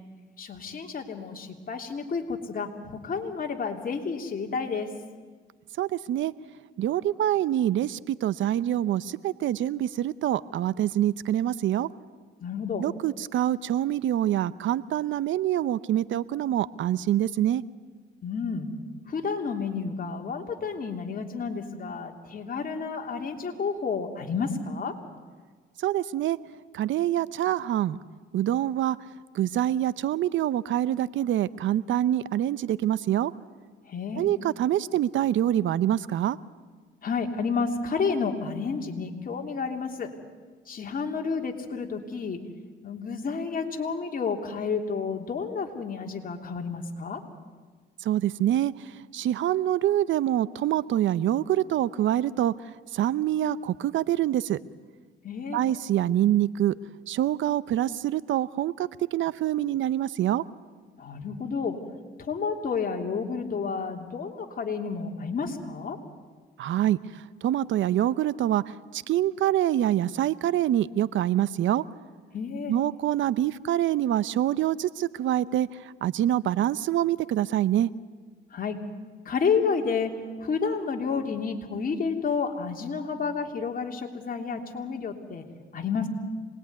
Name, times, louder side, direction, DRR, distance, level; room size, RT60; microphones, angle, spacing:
voice 1, 0.4-4.9 12.4-12.8 18.2-18.7 19.1-24.9 33.9-34.3 37.0-40.1 40.7-42.4 42.8-47.2 55.2-55.6 61.0-61.8 62.2-66.0 72.3-72.7 78.5-78.8 79.2-85.4 85.7-86.1, left 5 dB, 45° left, 3 dB, 3.2 m, -30 dB
voice 2, 5.8-6.3 6.8-11.9 12.8-17.6 25.8-26.4 26.7-28.0 28.3-29.0 29.3-33.3 34.2-36.4 48.0-48.7 49.1-52.5 52.9-54.6 55.5-56.7 57.1-60.4 66.6-67.0 67.4-71.8 72.7-75.7 76.0-77.9, right 12 dB, 75° right, 17 dB, 0.8 m, -25 dB
27.0 x 20.5 x 9.6 m, 1.4 s
cardioid pair, 90°, 20 cm